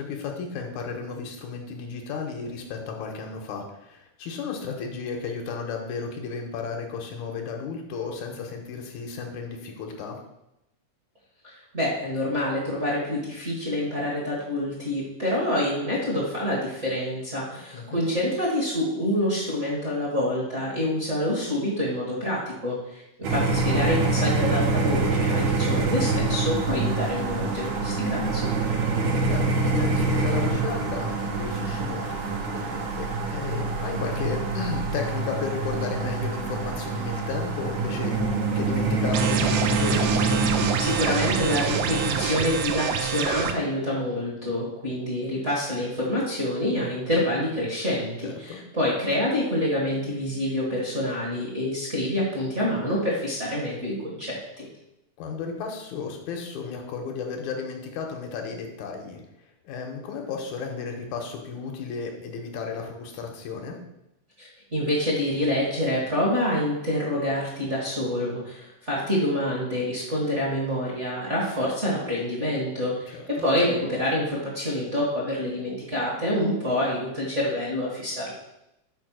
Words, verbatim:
più fatica a imparare nuovi strumenti digitali rispetto a qualche anno fa. Ci sono strategie che aiutano davvero chi deve imparare cose nuove da adulto senza sentirsi sempre in difficoltà? Beh, è normale trovare più difficile imparare da adulti, però il metodo fa la differenza. Mhm. Concentrati su uno strumento alla volta e usalo subito in modo pratico. Infatti, spiegare i passaggi ad alta voce, anche solo a te stesso, può aiutare molto in questi casi. Effettivamente dimenticare la ricerca mi incuriosisce molto effettivamente. Eh, hai qualche tecnica per ricordare meglio le informazioni nel tempo invece che dimenticarle facilmente? Sicuramente la ripetizione dilazionata aiuta molto, quindi ripassa le informazioni a intervalli crescenti. Certo. Poi crea dei collegamenti visivi o personali e scrivi appunti a mano per fissare meglio i concetti. Quando ripasso spesso mi accorgo di aver già dimenticato metà dei dettagli. Ehm, come posso rendere il ripasso più utile ed evitare la frustrazione? Invece di rileggere, prova a interrogarti da solo, farti domande e rispondere a memoria rafforza l'apprendimento e Certo. poi recuperare informazioni dopo averle dimenticate un po' aiuta il cervello a fissare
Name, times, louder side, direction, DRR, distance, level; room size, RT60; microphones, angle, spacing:
voice 1, 0.0-10.2 17.7-18.0 29.2-40.2 48.2-48.6 55.2-59.2 59.6-63.8 73.1-73.5, left 5 dB, 75° left, 2 dB, 2.3 m, -34 dB
voice 2, 11.4-28.5 40.8-54.7 64.4-78.3, left 1 dB, 30° right, -6 dB, 1.4 m, -27 dB
sound 1, 23.2-42.3, right 3 dB, 65° right, 1.9 m, -26 dB
sound 2, 39.1-43.5, right 8 dB, 90° right, 1.4 m, -27 dB
5.3 x 4.9 x 6.2 m, 0.88 s
omnidirectional pair, 3.6 m